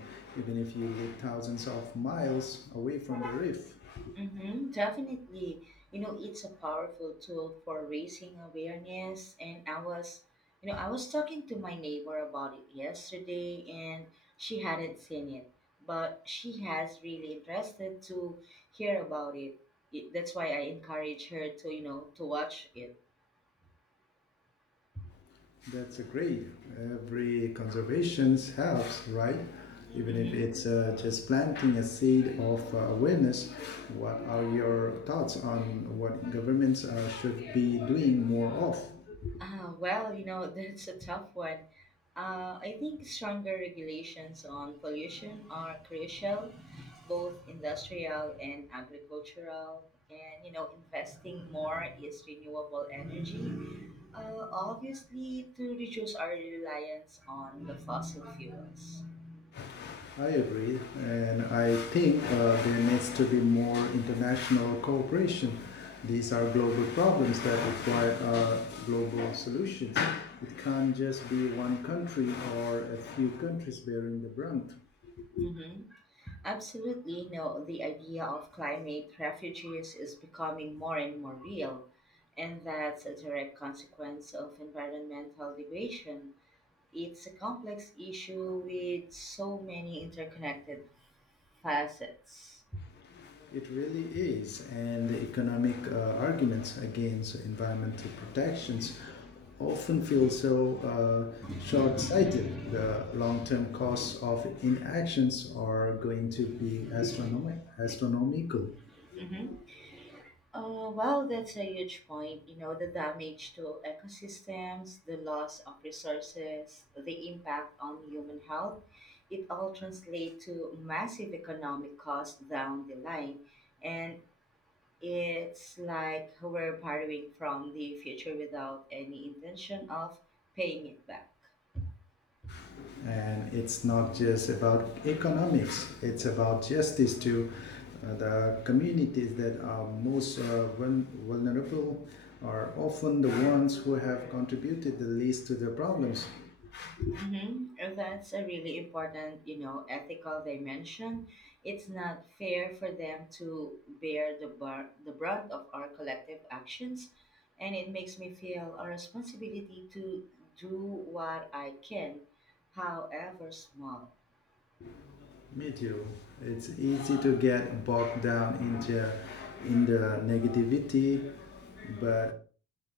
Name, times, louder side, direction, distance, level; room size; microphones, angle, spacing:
voice 1, 0.0-4.1 25.6-39.4 59.5-74.8 75.3-75.5 92.9-108.8 109.1-109.6 132.5-147.3 164.8-172.3, left 5 dB, 35° left, 0.6 m, -31 dB
voice 2, 3.1-3.4 4.2-5.6 5.9-10.2 10.6-14.0 14.4-15.4 15.9-19.5 19.9-22.9 30.1-30.5 39.4-41.6 42.2-49.8 50.1-57.0 57.3-59.4 72.1-72.2 75.4-75.8 76.2-81.8 82.4-86.3 86.9-90.8 91.6-92.6 96.2-96.3 98.2-99.1 100.2-100.3 101.4-104.1 106.3-107.3 107.8-108.0 109.2-118.7 119.0-123.4 123.8-124.1 125.0-130.1 130.6-131.2 131.7-131.8 147.2-157.1 157.6-160.2 160.6-162.2 162.8-164.1, right 1 dB, ahead, 1.0 m, -39 dB
3.7 x 2.6 x 3.6 m
cardioid pair, 90°, 30 cm